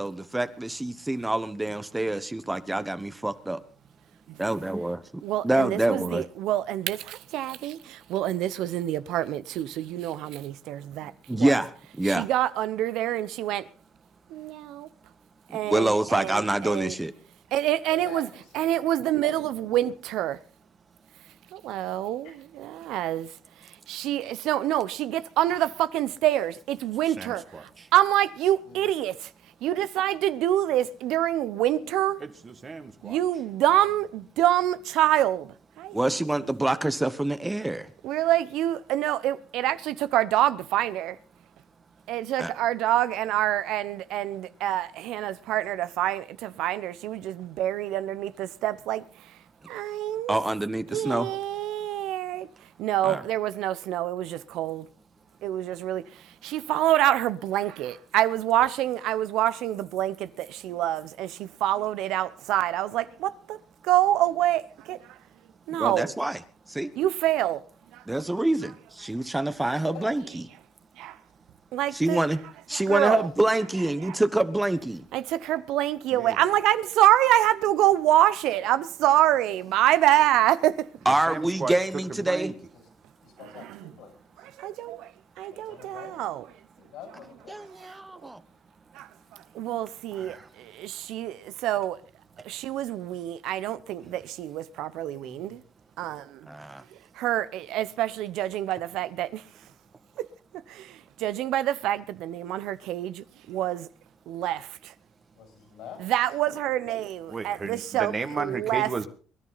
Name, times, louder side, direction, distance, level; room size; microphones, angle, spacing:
voice 1, 0.0-3.6 4.4-5.0 5.4-6.2 11.3-12.3 15.5-17.1 35.9-37.9 42.4-42.5 50.3-51.3 53.0-53.2 65.7-66.4 66.7-66.9 68.1-70.4 71.9-72.4 72.7-75.1 81.0-82.5 87.5-88.4 96.5-96.8, right 1 dB, 10° right, 1.1 m, -26 dB
voice 2, 5.2-11.6 12.0-13.6 14.3-14.9 15.5-16.9 17.5-18.3 18.5-20.4 21.5-23.3 23.6-29.3 29.6-32.2 33.0-36.0 38.0-41.2 42.1-49.0 49.7-50.4 50.9-52.5 52.8-54.9 55.4-56.0 56.4-65.2 65.7-66.1 67.0-67.6 67.9-68.0 71.0-71.2 71.7-72.2 72.9-73.3 74.0-74.2 75.1-80.9 83.6-83.9 84.6-85.1 85.4-86.5 88.9-92.0 92.4-95.6 96.0-96.5 97.2-99.4 100.2-100.3 100.7-103.9 104.3-104.9 106.0-108.9, right 13 dB, 75° right, 0.7 m, -26 dB
voice 3, 17.9-18.9 19.3-19.6 22.2-22.4 28.7-28.9 31.8-32.0 69.8-70.1 82.7-82.8 83.2-84.5 85.5-86.3 86.8-87.7 95.0-95.6 105.3-106.0, left 7 dB, 80° left, 6.9 m, -46 dB
voice 4, 27.1-27.9 32.2-33.2 76.1-76.4 81.3-81.7 82.2-82.5 90.1-90.5 94.0-94.1 107.3-109.1, right 4 dB, 40° right, 1.8 m, -34 dB
23.5 x 11.0 x 4.0 m
supercardioid pair, 75°, 0 cm